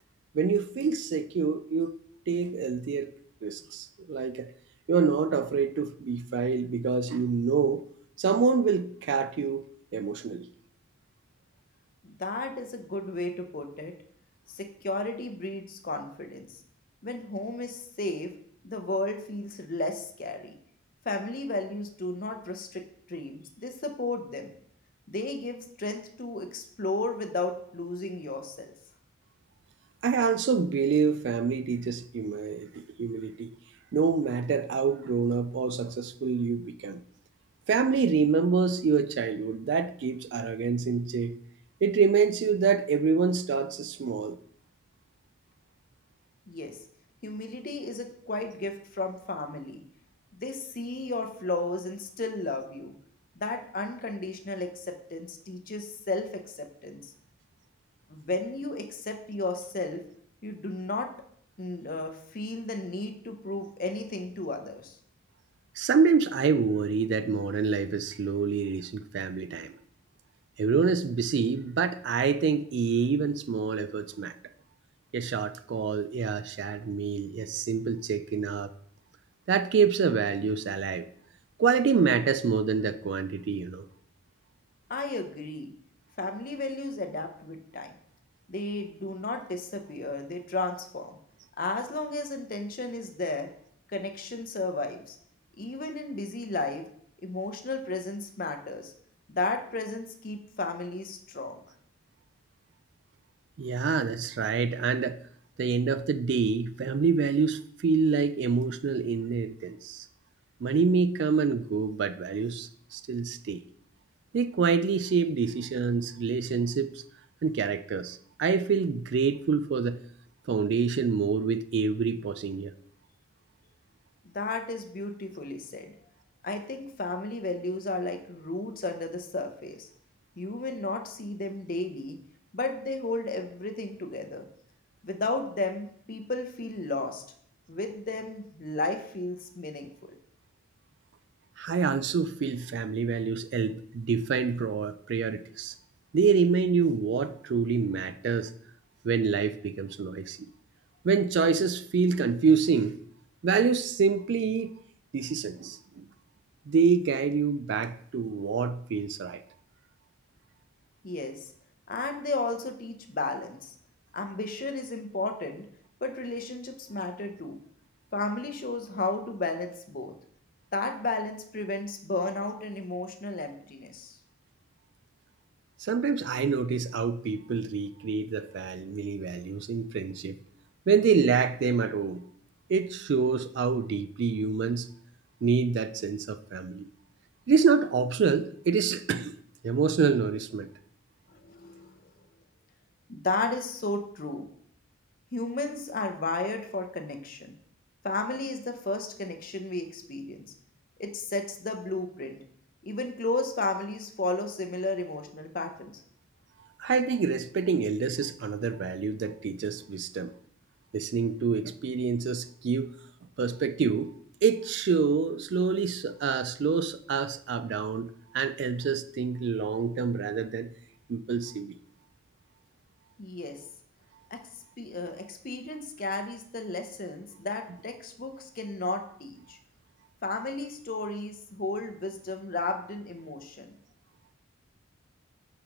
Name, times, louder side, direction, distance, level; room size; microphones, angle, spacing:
voice 1, 0.3-1.9 2.3-3.1 3.4-4.5 4.9-7.8 8.2-9.6 9.9-10.5 30.0-33.5 33.9-37.0 37.7-41.4 41.8-44.4 65.8-69.7 70.6-74.3 75.1-78.7 79.5-81.1 81.6-83.9 103.6-105.2 105.6-110.1 110.6-113.6 114.3-117.0 117.4-120.0 120.5-122.7 141.6-145.7 146.1-148.5 149.0-150.4 151.0-153.0 153.4-154.7 155.1-156.0 156.7-159.4 175.8-180.4 180.9-182.2 182.7-184.9 185.4-186.9 187.5-189.3 189.6-190.7 206.8-210.3 210.9-212.9 213.4-214.1 214.4-220.7 221.1-221.7, right 5 dB, 60° right, 0.3 m, -27 dB
voice 2, 12.0-13.9 14.5-16.5 17.0-18.3 18.6-20.5 21.1-22.8 23.1-24.5 25.1-28.7 46.5-46.8 47.2-49.8 50.3-52.9 53.4-57.1 58.1-60.0 60.4-61.1 61.6-65.0 84.9-85.7 86.2-87.9 88.5-91.2 91.6-93.5 93.9-95.2 95.6-96.9 97.2-98.9 99.3-101.6 124.3-125.9 126.4-129.9 130.4-132.2 132.5-134.5 135.0-137.2 137.7-140.2 161.0-161.4 161.9-163.7 164.1-165.7 166.0-167.6 168.1-170.1 170.7-174.2 191.3-192.1 193.1-194.5 195.3-197.6 198.0-200.5 201.0-202.4 202.8-206.0 223.2-223.6 224.3-224.4 224.8-229.6 230.2-233.7, left 2 dB, 45° left, 0.7 m, -33 dB
8.6 x 5.0 x 3.0 m
head